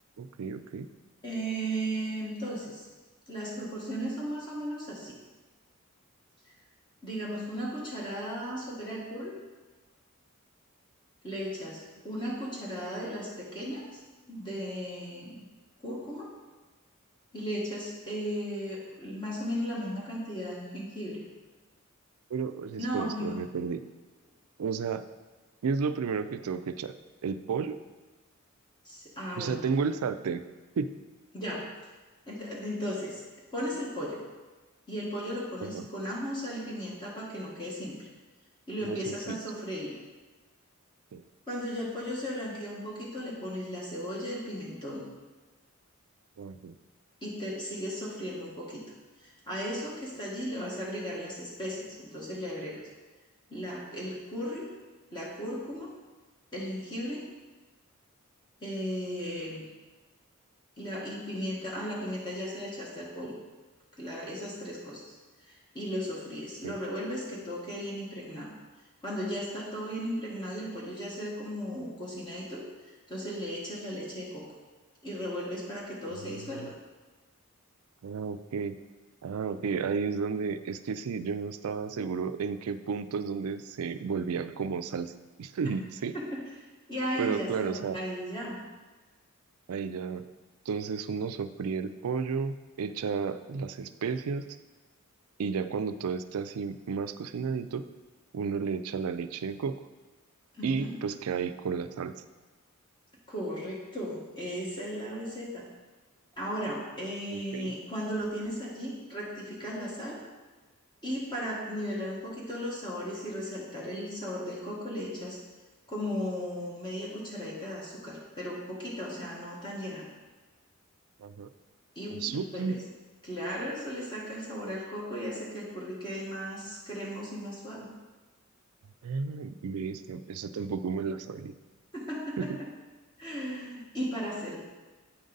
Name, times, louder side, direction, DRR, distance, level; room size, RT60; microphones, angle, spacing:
voice 1, 0.2-0.9 22.3-23.8 24.6-25.1 25.6-26.9 27.2-27.8 29.4-30.4 30.8-30.9 35.6-35.8 38.8-39.4 41.1-41.2 46.4-46.7 66.6-66.8 76.1-76.7 78.0-78.7 79.2-85.1 85.4-86.2 87.2-88.0 89.7-90.3 90.7-94.5 95.4-97.9 98.3-99.8 100.6-102.1 107.3-107.7 121.2-121.5 122.1-122.8 129.0-131.5 132.4-132.5, right 5 dB, 80° right, 11 dB, 0.4 m, -32 dB
voice 2, 1.2-2.9 3.3-5.2 7.0-9.3 11.2-14.0 14.3-15.4 15.8-16.3 17.3-21.2 22.8-23.3 28.8-29.6 31.3-31.7 32.3-33.2 33.5-34.2 34.9-38.1 38.7-39.9 41.5-45.0 47.2-48.8 49.2-52.8 53.5-54.7 55.1-55.9 56.5-57.2 58.6-59.7 60.8-63.4 64.0-65.1 65.4-68.5 69.0-74.5 75.0-76.8 86.1-86.4 86.9-88.6 100.5-100.9 103.3-105.7 106.4-110.2 111.0-115.4 115.9-120.1 121.9-122.8 123.2-127.9 131.9-132.7 133.2-134.6, equal, 20° left, -5 dB, 1.2 m, -36 dB
8.7 x 5.2 x 3.9 m, 1.3 s
head